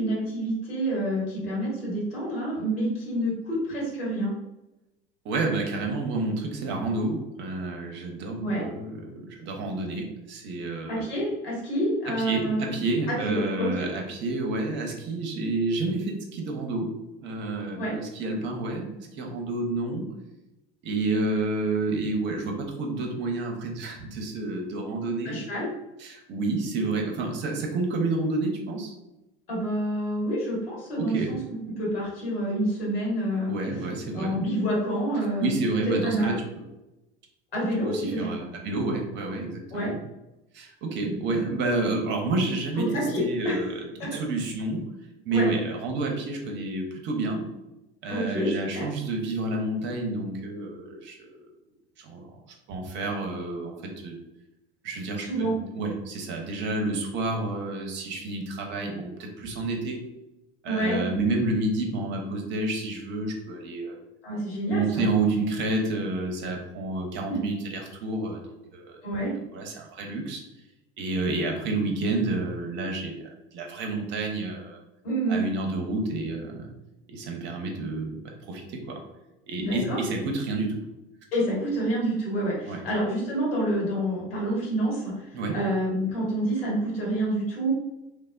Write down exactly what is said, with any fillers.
Une activité, heu, qui permet de se détendre, hein, mais qui ne coûte presque rien. Ouais, bah, carrément, moi, mon truc, c'est la rando. Heu, j'adore, Ouais. heu, j'adore randonner. C'est, À heu pied? À ski? à pied, à Hem, pied, à pied, OK. heu, à pied, ouais. À ski, j'ai jamais fait de ski de rando. Heu, Ouais. ski alpin, ouais. Ski rando, non. Et heu et ouais, je vois pas trop d'autres moyens après de de se de À randonner. cheval? Oui, c'est vrai. Enfin, ça ça compte comme une randonnée, tu penses? Ah bah, oui, je pense, dans le OK. sens où tu peux partir, heu, une semaine, heu, Ouais, ouais, c'est vrai. en bivouaquant, Oui, heu, c'est vrai, bah, peut-être dans ce même cas-là, à tu peux à tu vélo peux aussi aussi faire, heu, peut-être? à vélo, ouais, ouais, ouais, Ouais. exactement. OK, ouais, bah, heu, alors moi, j'ai jamais Donc à pied. testé, heu, d'autres solutions, mais Ouais. ouais, heu, rando à pied, je connais plutôt bien. Heu, OK, j'ai la super. chance de vivre à la montagne, donc heu, je j'en je peux en faire, heu, en fait, heu, je veux dire, je peux Souvent. ouais, c'est ça. Déjà le soir, heu, si je finis le travail, bon, peut-être plus en été, Ouais. heu, mais même le midi pendant ma pause déj, si je veux, je peux aller, heu, Ah, c'est génial monter ça. en haut d'une crête, heu, ça prend, heu, quarante minutes aller-retour, heu, donc heu, Ouais. donc voilà, c'est un vrai luxe. Et heu et après le week-end, heu, là, j'ai, heu, de la vraie montagne, heu, Mmh à mh. une heure de route et heu et ça me permet de, bah, de profiter, quoi. Et et et D'accord. ça coûte rien du tout. Et ça coûte rien du tout, ouais, ouais. Ouais. Alors justement dans le dans parlons finances, Ouais. hem, quand on dit: «Ça ne coûte rien du tout»,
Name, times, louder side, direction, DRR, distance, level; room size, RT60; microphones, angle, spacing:
voice 1, 0.0-4.3 8.4-8.6 10.9-12.7 13.1-13.9 17.8-17.9 25.2-25.7 29.5-31.4 31.7-33.5 34.1-35.5 36.0-36.3 37.5-38.3 39.7-39.9 42.7-43.7 44.0-44.1 45.3-45.5 48.1-48.9 55.2-55.5 60.7-61.0 64.2-65.0 67.3-67.4 69.0-69.3 75.0-75.4 79.6-80.0 81.3-85.1 85.5-87.7, right 1 dB, 75° left, -6 dB, 1.4 m, -28 dB
voice 2, 5.2-11.1 12.1-16.9 17.2-20.1 20.8-25.4 26.0-28.9 31.0-31.4 33.5-34.4 35.2-36.6 37.9-40.0 40.5-44.9 45.3-47.5 48.0-51.4 52.0-52.3 52.7-54.2 54.8-60.0 60.6-64.0 64.7-69.0 69.5-70.4 71.0-74.8 75.3-76.7 77.1-78.2 78.5-79.0 79.5-80.8 82.7-82.8 85.3-85.5, right 2 dB, 40° right, 2 dB, 0.6 m, -29 dB
3.1 x 2.0 x 2.3 m, 0.94 s
figure-of-eight pair, 70°, 29 cm